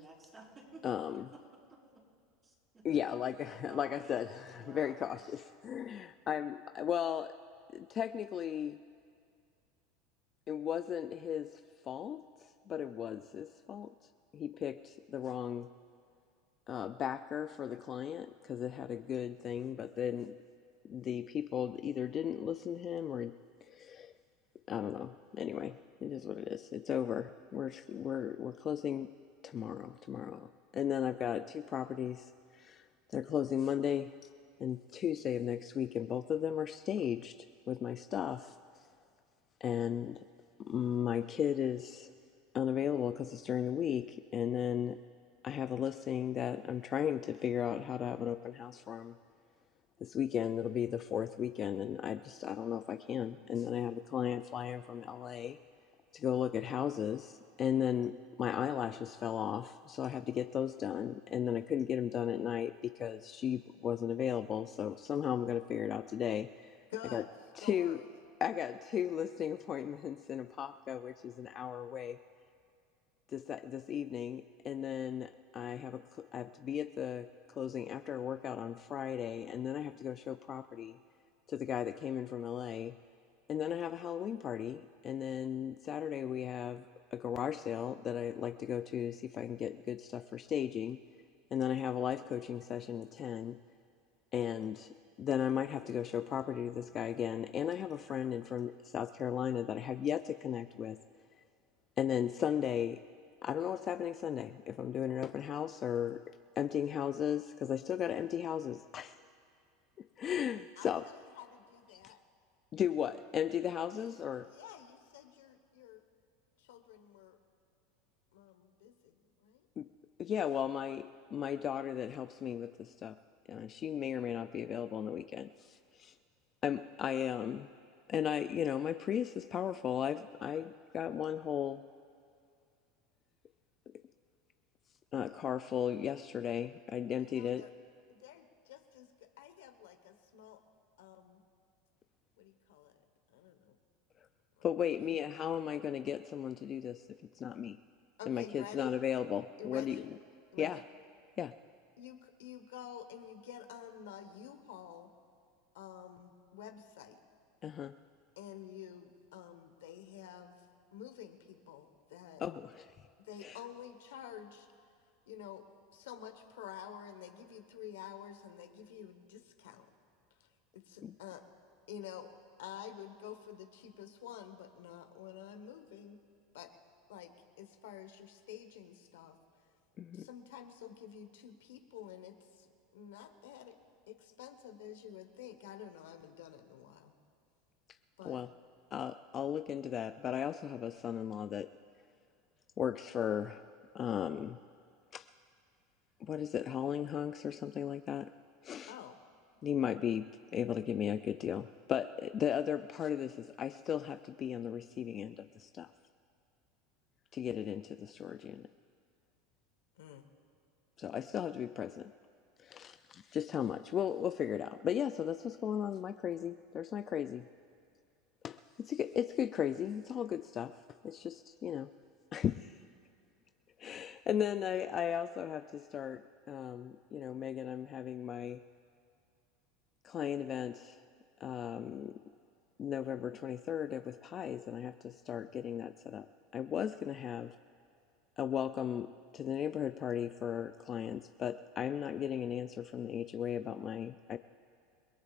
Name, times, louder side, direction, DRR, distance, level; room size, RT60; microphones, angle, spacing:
voice 1, 0.0-0.9 1.1-1.8 2.4-2.9 3.5-4.2 4.5-5.0 29.5-30.0 98.1-98.2, right 2 dB, 25° right, -5 dB, 4.6 m, -55 dB
voice 2, 0.8-1.3 2.8-7.4 7.7-8.8 10.5-13.9 14.3-15.7 16.7-20.3 20.8-24.1 24.7-29.1 29.4-34.3 34.6-38.6 39.6-40.2 40.6-42.1 42.5-45.0 45.4-49.1 50.0-55.6 56.1-66.7 67.1-67.2 67.6-68.0 68.4-72.2 73.3-81.0 81.5-83.0 83.5-86.9 87.1-91.0 91.5-93.6 94.3-101.0 102.0-103.0 103.4-109.2 110.0-111.1 112.0-112.1 112.7-114.5 119.8-119.9 120.2-123.2 123.5-126.2 126.6-127.7 128.1-131.8 135.1-137.6 144.6-147.1 147.3-147.8 148.3-150.1 150.6-150.8 151.4-151.6 157.6-157.9 162.4-162.9 163.4-163.6 171.0-171.1 180.0-180.3 188.2-188.5 188.9-191.7 192.8-194.6 195.1-195.3 196.2-198.3 198.6-198.9 199.6-205.9 207.3-208.7 211.0-212.1 212.6-217.5 218.4-221.9 222.3-222.8 223.8-226.2 226.5-228.6 230.0-231.0 231.4-232.2 232.8-236.3 236.5-237.6 238.4-244.4, left 9 dB, 35° left, 10 dB, 0.4 m, -36 dB
voice 3, 66.9-67.3 67.6-68.1 110.8-112.2 113.9-114.1 114.4-116.0 116.6-117.4 118.3-119.7 137.2-137.7 138.1-140.6 141.0-141.4 142.4-143.0 143.3-143.8 144.6-144.7 145.1-145.2 148.2-148.9 149.6-150.0 150.5-150.8 152.0-155.1 155.7-157.2 158.4-160.6 160.9-162.4 163.2-164.7 165.3-165.7 165.9-169.9 170.4-170.5 170.7-171.5 171.9-172.3 172.6-176.2 176.5-176.7 177.1-177.3 177.6-179.4 180.1-182.7 182.9-183.7 184.1-187.1 188.2-188.4 198.9-199.2 199.8-199.9 210.0-210.3, left 10 dB, 90° left, 6 dB, 1.2 m, -49 dB
29.5 x 18.5 x 2.5 m, 2.3 s
supercardioid pair, 130°, 0 cm